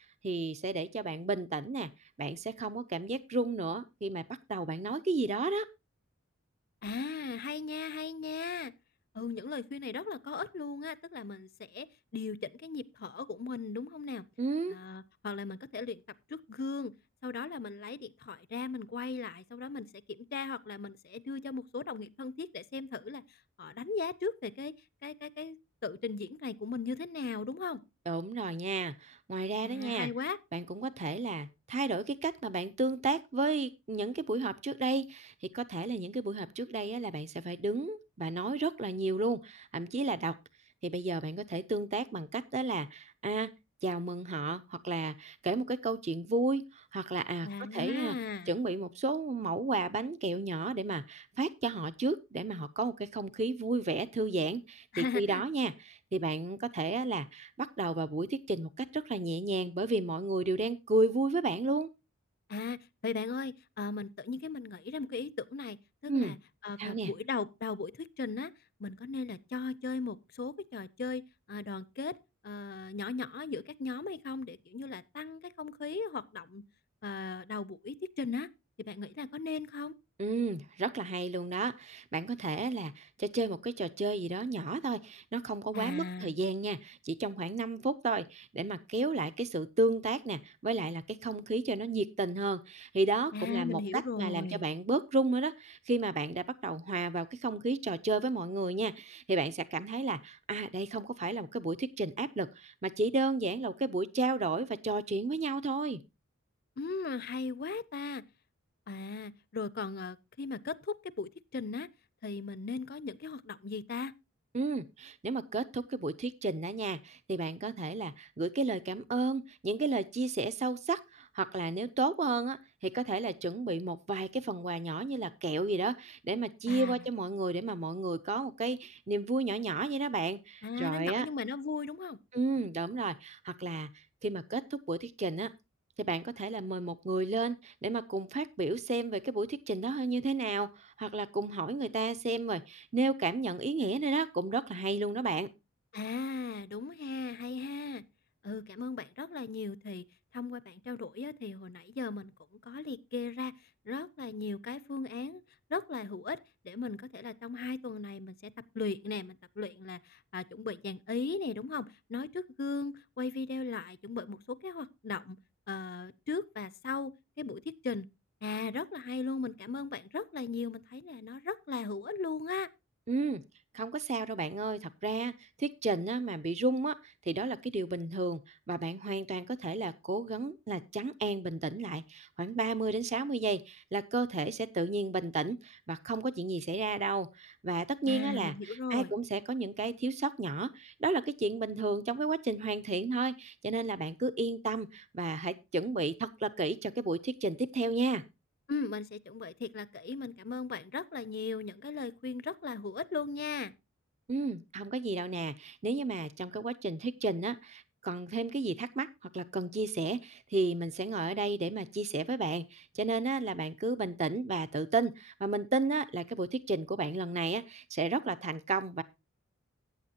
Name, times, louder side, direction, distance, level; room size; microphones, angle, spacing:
voice 1, 0.2-1.9 2.2-5.7 14.4-14.8 28.1-30.1 30.5-40.4 40.8-43.5 43.8-48.2 48.5-61.9 66.1-66.3 66.8-67.1 80.2-106.0 114.5-131.3 132.3-133.9 134.2-135.5 136.0-145.5 173.1-173.4 173.7-175.3 175.6-177.0 177.3-188.5 188.9-198.2 204.3-209.1 209.3-219.0, right 3 dB, 35° right, 0.6 m, -33 dB
voice 2, 6.8-8.7 9.1-11.9 12.1-14.2 14.7-16.0 16.3-16.9 17.2-23.2 23.6-24.7 25.0-25.6 25.8-27.8 29.6-30.4 47.4-48.5 54.9-55.4 62.5-62.8 63.0-65.8 66.0-66.4 66.6-68.5 68.8-71.2 71.5-72.1 72.4-76.6 77.0-78.5 78.8-79.9 85.7-86.3 93.3-94.7 106.8-108.2 108.9-111.9 112.2-114.1 126.7-127.0 130.6-132.2 145.9-148.0 148.4-150.0 150.3-152.3 152.6-153.5 153.9-155.4 155.7-156.4 156.6-165.4 165.7-167.1 167.4-168.1 168.4-172.7 188.0-189.1 198.7-203.7, left 4 dB, 45° left, 0.5 m, -37 dB
15.0 x 8.8 x 2.8 m
head